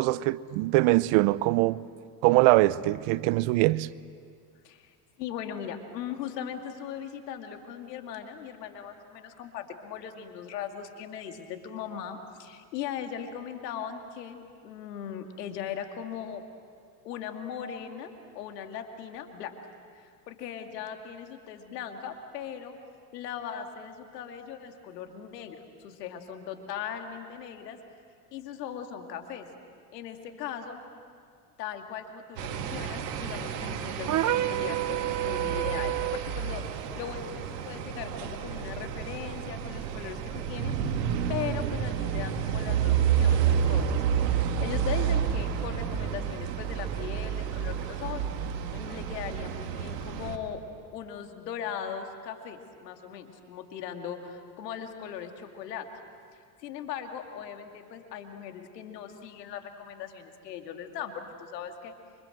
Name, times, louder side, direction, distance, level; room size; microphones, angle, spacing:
voice 1, 0.0-1.8 2.2-3.9, right 19 dB, 70° right, 0.8 m, -23 dB
voice 2, 5.2-16.4 17.0-19.5 19.9-22.7 23.1-27.8 28.3-29.5 29.9-30.8 31.6-41.0 41.3-44.0 44.4-48.2 48.7-50.6 50.9-55.9 56.6-61.9, left 8 dB, 90° left, 2.4 m, -39 dB
sound 1, 32.4-50.4, right 8 dB, 85° right, 1.9 m, -30 dB
sound 2, 34.1-36.3, right 13 dB, 40° right, 0.7 m, -29 dB
28.5 x 25.0 x 7.9 m
hypercardioid pair, 75°, 47 cm